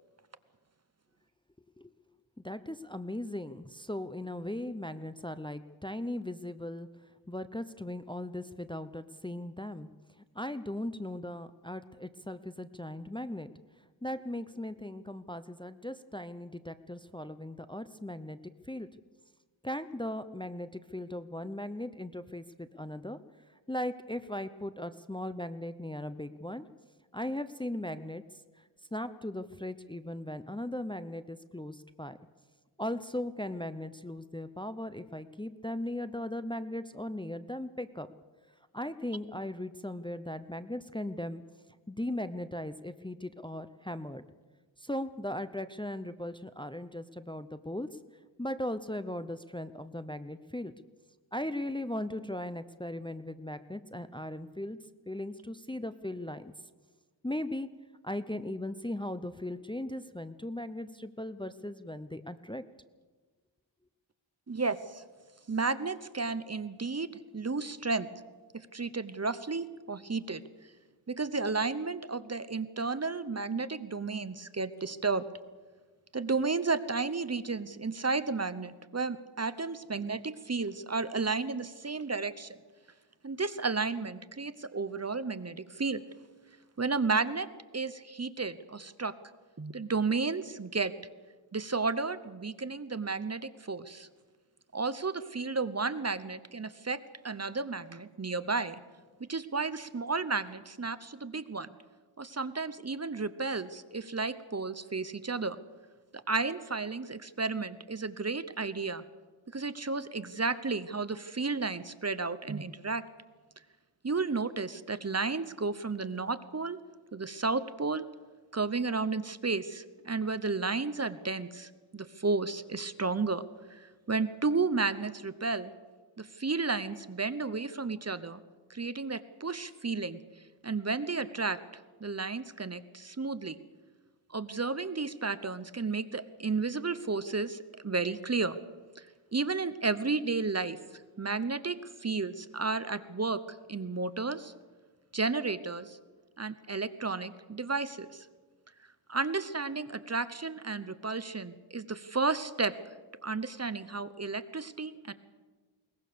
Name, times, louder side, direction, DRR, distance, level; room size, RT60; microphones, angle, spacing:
voice 1, 2.4-6.9 7.3-9.9 10.3-13.5 14.0-18.4 18.7-18.9 19.6-23.2 23.7-26.6 27.1-28.2 28.9-32.2 32.8-38.1 38.7-41.4 41.9-44.2 44.8-47.9 48.4-50.7 51.3-54.8 55.1-56.5 57.2-57.7 58.0-62.6, left 1 dB, 10° left, 11 dB, 0.7 m, -38 dB
voice 2, 64.5-65.0 65.5-68.1 68.5-70.4 71.1-75.3 76.1-82.5 83.2-86.0 86.8-87.5 87.7-89.1 89.6-90.9 91.5-94.1 94.7-97.0 97.2-98.8 99.2-101.7 102.2-105.6 106.1-109.0 109.5-113.1 114.0-116.8 117.1-118.1 118.5-123.4 123.7-125.7 126.2-128.4 128.7-130.2 130.6-131.6 132.0-133.6 134.3-138.6 139.0-139.1 139.3-140.8 141.2-143.4 143.7-144.5 145.1-146.0 146.4-148.3 149.1-152.7 153.2-155.1, right 4 dB, 35° right, 13 dB, 0.9 m, -32 dB
22.0 x 20.0 x 6.9 m, 1.4 s
wide cardioid pair, 95°, 46 cm